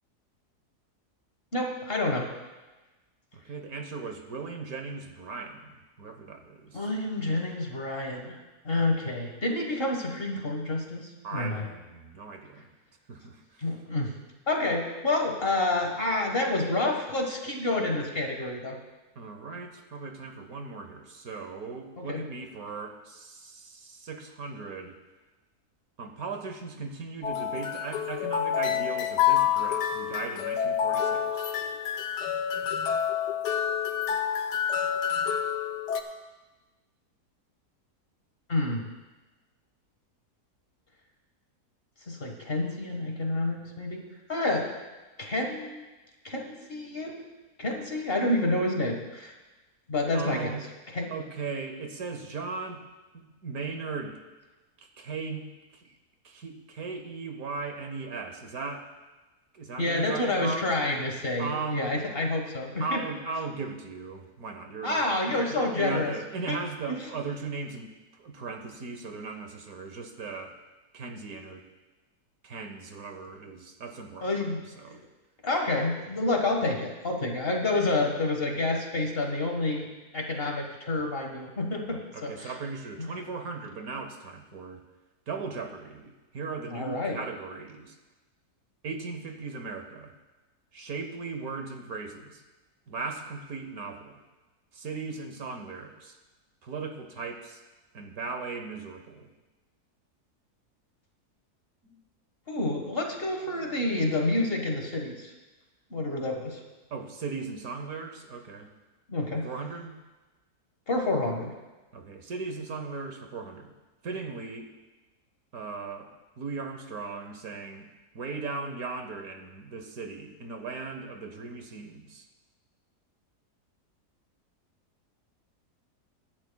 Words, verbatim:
Nope, I don't know. Okay, the answer was William Jennings Bryan, whoever that is. William Jennings Bryan. Okay. Didn't he become a Supreme Court justice? I have no idea. Okay, well, uh, uh, that was rough. Let's keep going in this category, though. All right, probably time for one more here. So, okay. Look at me for six hundred. Um, politicians continue to debate the e economic ideals of this Brit who died in nineteen forty-six. Hmm. Is this like Keynesian economics, maybe? Ah, Ken, Keynesian? Kenzie? I don't even know his name. But that's um, my guess. Ken okay, it says John Maynard Keynes. K E Y N E S. Is that is that? Yeah, that's what I was trying to say. Um, yeah, I, I hope so. I'll, I'll give it to you. Why not? You're, ah, you're so generous. Yeah, and it has the other two names in parentheses, so they're not necessary. It's just the Keynesian or Kens or whatever it is. That's important. Um, so. Okay, look, I'll take it. I'll take it. I, that was a that was a guess based on the only economic term I knew. so. Okay, so that brings you to twenty-four hundred. But now it's time for Double Jeopardy. Here are the new right. categories. eighteen fifties America, shapely words and phrases, last complete novel, cities and song lyrics, political types, and ballet miserable. Ooh, let's go for the, the music in the cities, whatever that was. Oh, cities and song lyrics? Okay. Okay. four hundred? For four hundred. Okay, cities and song lyrics for four hundred. Fittingly, uh, Louis Armstrong sang, "Way down yonder in this city, in the land of the dreamy scenes."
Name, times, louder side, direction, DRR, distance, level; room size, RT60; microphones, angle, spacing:
voice 1, 1.5-2.3 6.7-8.4 8.6-11.7 13.6-14.1 14.5-18.8 22.0-22.2 38.5-38.9 42.1-44.0 44.3-44.7 45.2-45.8 46.2-47.3 47.6-49.3 49.9-50.6 50.9-51.1 59.8-63.0 64.8-66.1 66.5-66.6 66.9-67.0 74.2-75.0 75.4-79.9 80.1-82.6 83.0-83.1 86.7-87.2 102.5-105.3 105.9-106.6 109.1-109.5 110.9-111.5, left 2 dB, 40° left, 1 dB, 1.6 m, -28 dB
voice 2, 3.3-6.9 11.2-12.7 13.1-13.6 19.2-25.0 26.0-31.5 50.1-50.7 51.1-52.8 53.1-54.1 54.8-55.9 56.2-58.9 59.5-60.7 61.4-61.9 62.8-67.9 68.2-70.5 70.9-71.6 72.4-74.5 74.8-75.0 81.9-84.8 85.3-88.0 88.8-90.1 90.7-92.4 92.9-94.2 94.7-96.2 96.6-97.6 97.9-99.3 101.8-101.9 106.9-108.7 109.4-109.9 111.9-113.7 114.0-114.7 115.5-116.1 116.4-117.9 118.1-122.2, right 4 dB, 65° right, 5 dB, 1.4 m, -38 dB
sound 1, 27.2-36.0, left 8 dB, 90° left, 1.4 m, -28 dB
24.0 x 10.5 x 2.3 m, 1.2 s
omnidirectional pair, 1.7 m